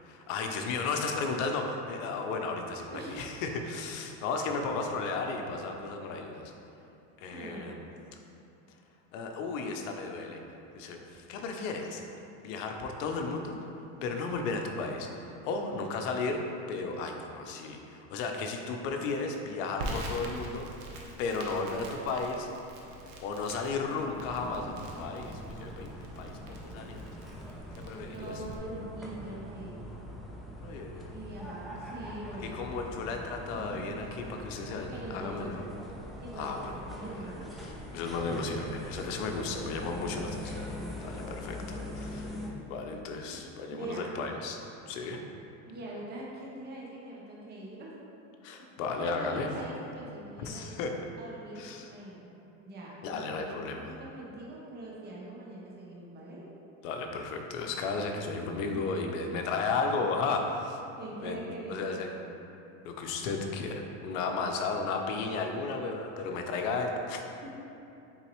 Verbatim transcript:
Ay, Dios mío, no, estás preguntando. Eh, ah, bueno, ahorita sí por aquí. No, es que me pongo a scrollear y pasan cosas maravillosas. Eh, uh, uy, esta me duele. Dice, ¿qué prefieres? ¿Viajar por todo el mundo, pero no volver a tu país? O nunca salir, pero, ay, no, sí. O sea, que si tú prefieres viajar por todo el mundo, pero no volver a tu país, o no salir nunca jamás de tu país, yo creo que un país nadie. ¿Qué preferirías? Y como yo la he tratado de vivir aquí para que usted se vaya, hágame. Ah, bueno. Eso es más negociable. Eso, eso me gusta, me llama mucho la atención. Vale, perfecto. Vale, entonces, vayámonos del país. Sí. Y ahorita aquí te iba a decir que me tengo que ir. Vale, hágale. Dale, no hay problema. Dale, perfecto. Descansa, que sueñe conmigo y me, me trae algo. Ajá. Ven, o sea, hacer lo que usted quiera. Una manzana, una piña, alguna, pero me traiga algo.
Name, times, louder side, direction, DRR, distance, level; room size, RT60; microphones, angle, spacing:
voice 1, 0.0-6.5 7.2-7.8 9.1-10.4 10.7-12.0 12.4-13.6 14.0-20.7 21.2-22.5 23.2-27.0 27.8-28.3 30.6-31.1 32.5-35.7 36.3-37.0 37.6-40.7 41.0-42.2 42.7-44.6 44.9-45.2 48.4-49.5 50.4-50.9 51.6-51.9 53.0-53.9 56.8-60.8 61.2-61.4 61.7-62.1 62.8-67.2, left 4 dB, 75° left, 3 dB, 0.6 m, -34 dB
voice 2, 2.9-3.3 7.3-7.8 28.1-29.8 31.1-32.6 34.9-35.7 36.2-37.5 39.0-39.5 41.0-41.9 42.9-44.1 45.6-47.9 49.0-50.6 51.2-52.3 52.6-56.5 58.7-58.8 61.0-62.2 67.4-67.5, right 1 dB, 25° right, -4 dB, 0.8 m, -43 dB
Crackle, 19.8-28.6, right 1 dB, 65° right, 0.8 m, -44 dB
sound 1, 24.1-42.5, left 1 dB, ahead, 0.4 m, -42 dB
4.0 x 3.9 x 3.0 m, 2.7 s
supercardioid pair, 110°, 39 cm